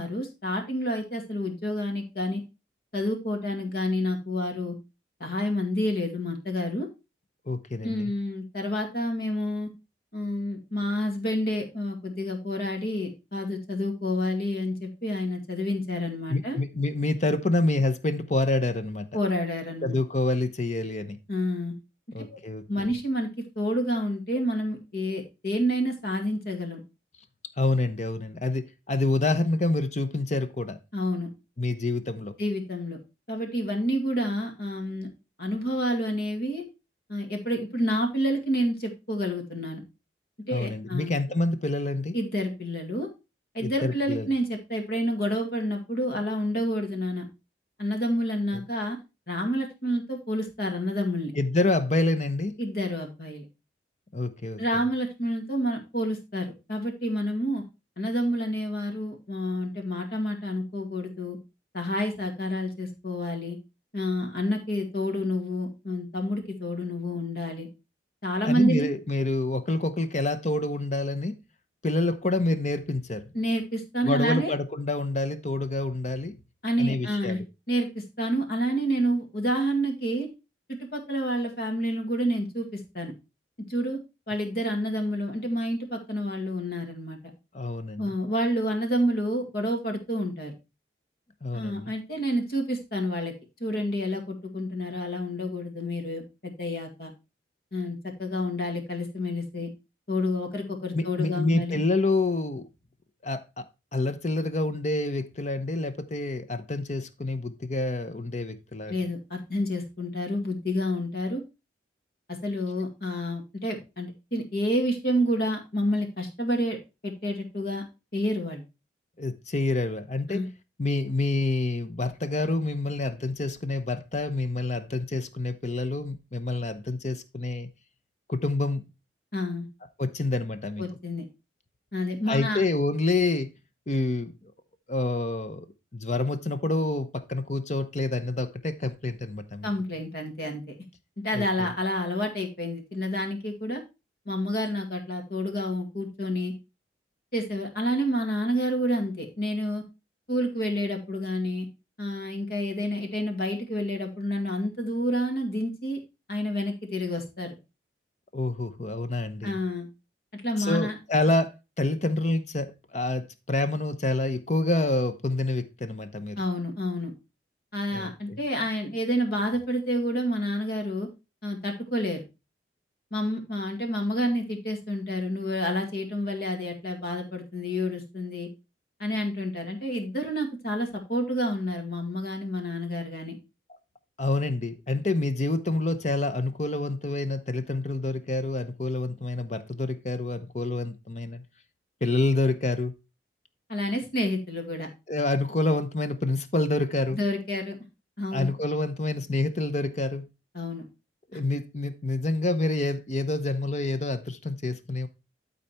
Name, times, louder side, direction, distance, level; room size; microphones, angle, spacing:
voice 1, 0.0-2.4 2.9-4.7 5.2-6.9 7.8-9.7 10.1-16.6 19.1-19.9 21.3-21.7 22.7-23.3 23.6-26.8 30.9-31.3 32.4-33.0 33.3-35.1 35.4-36.6 37.1-39.8 40.5-41.1 42.1-43.1 43.5-47.3 47.8-49.0 49.3-51.3 52.6-53.4 54.6-57.6 58.0-61.4 61.7-63.6 63.9-67.7 68.2-68.9 73.3-74.5 76.6-77.4 77.7-80.3 80.9-83.1 83.7-84.0 84.3-87.2 88.0-90.5 91.5-93.3 93.6-97.1 97.7-99.7 100.1-101.8 108.9-111.4 112.4-116.8 117.0-117.8 118.1-118.6 120.3-120.5 129.3-129.7 130.8-131.3 131.9-132.6 139.6-140.7 141.2-143.8 144.3-146.5 147.3-149.8 150.3-151.7 152.0-156.0 156.3-157.5 159.4-159.9 160.3-160.9 166.4-167.1 167.7-171.1 171.4-172.2 173.1-178.5 179.0-183.4 193.7-194.9 197.1-197.8 198.2-198.5 200.5-200.9 201.3-201.4, equal, 55° left, 2.1 m, -29 dB
voice 2, 7.5-8.1 16.3-19.1 19.8-21.2 22.1-22.6 27.6-30.8 31.6-32.3 40.5-42.1 43.6-44.3 48.5-48.6 51.4-52.6 54.1-54.6 68.4-71.4 71.8-73.2 74.0-76.4 76.8-77.4 87.5-88.1 91.4-91.9 100.9-102.7 103.2-108.9 119.2-120.4 120.8-127.7 128.3-128.8 130.0-130.8 132.3-133.5 133.9-134.5 134.9-135.7 135.9-139.7 141.3-141.7 158.3-159.6 160.6-166.4 167.9-168.4 184.2-191.4 192.0-192.9 195.1-197.2 198.3-200.3 201.3-205.1, left 2 dB, 40° left, 0.8 m, -27 dB
12.5 x 4.2 x 4.3 m
head